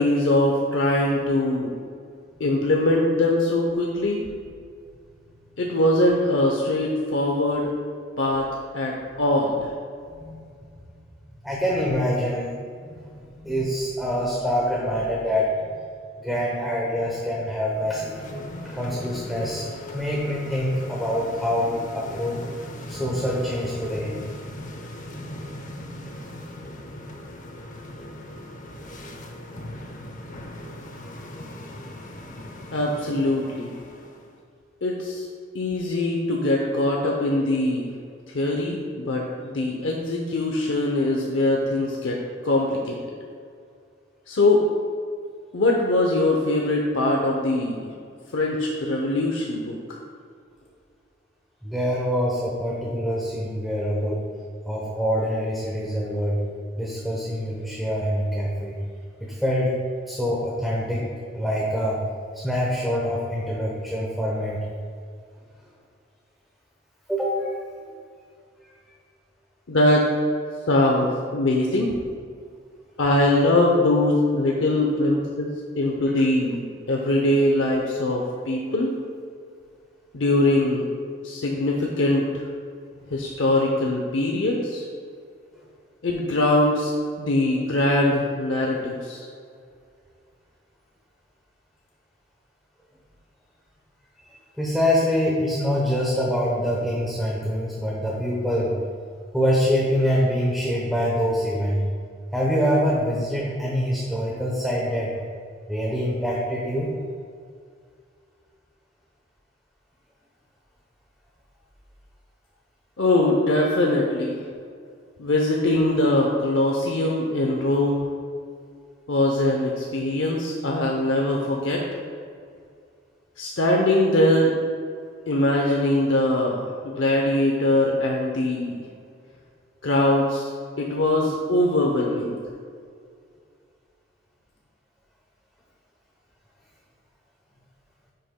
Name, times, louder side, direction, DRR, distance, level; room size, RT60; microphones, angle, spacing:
voice 1, 0.0-1.7 2.4-4.2 5.6-7.7 8.2-9.7 32.7-33.7 34.8-35.3 35.5-37.9 38.3-43.0 44.3-44.6 45.5-47.9 48.3-49.8 69.7-70.0 70.7-71.9 73.0-75.5 75.8-79.0 80.1-80.9 81.2-82.5 83.1-84.8 86.0-89.3 113.0-114.4 115.2-118.1 119.1-121.8 123.4-124.5 125.3-128.9 129.8-130.5 130.8-132.4, left 1 dB, 85° left, -1 dB, 0.7 m, -22 dB
voice 2, 11.4-12.5 12.8-15.5 16.2-18.2 18.7-19.7 19.9-22.4 22.9-24.1 51.6-54.2 54.7-56.4 56.8-58.8 59.2-59.8 60.1-61.1 61.3-62.0 62.4-64.6 67.1-67.5 94.3-98.7 99.3-101.8 102.3-105.1 105.7-106.9, equal, ahead, -4 dB, 0.8 m, -25 dB
sound 1, 17.7-34.3, left 1 dB, 45° left, 0.7 m, -39 dB
9.5 x 6.5 x 2.2 m, 2.2 s
head